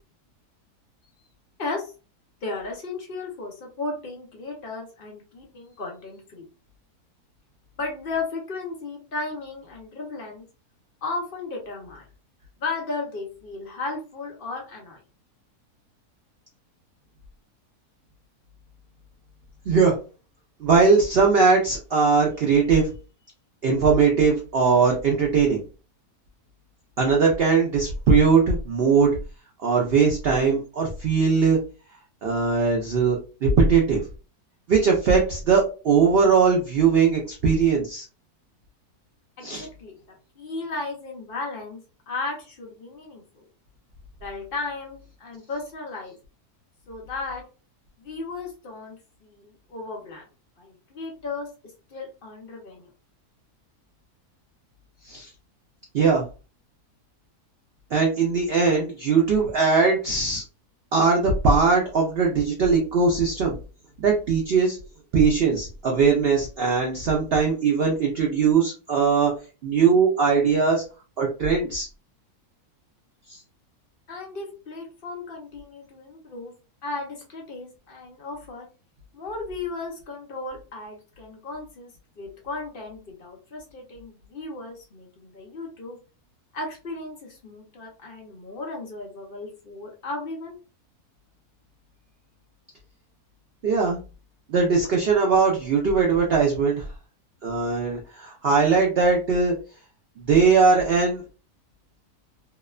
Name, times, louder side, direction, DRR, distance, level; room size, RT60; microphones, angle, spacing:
voice 1, 1.6-1.9 2.4-6.5 7.8-10.4 11.0-12.1 12.6-15.0 39.4-41.8 42.1-43.5 44.2-46.2 46.9-47.4 48.0-49.0 49.2-50.3 50.6-51.5 51.9-52.9 74.1-76.5 76.8-78.7 79.1-81.9 82.2-86.0 86.5-90.6, left 3 dB, 50° left, -1 dB, 0.7 m, -35 dB
voice 2, 20.6-22.9 23.6-25.6 27.0-29.1 29.6-31.6 32.2-34.0 34.7-38.0 39.4-39.6 55.0-55.3 55.9-56.3 57.9-60.4 60.9-63.6 64.0-64.8 65.1-69.3 69.6-70.8 71.2-71.9 73.3-73.4 93.6-94.0 94.5-96.9 97.4-99.5 100.2-101.2, right 5 dB, 85° right, 0 dB, 0.5 m, -20 dB
2.8 x 2.1 x 2.3 m, 0.33 s
omnidirectional pair, 1.7 m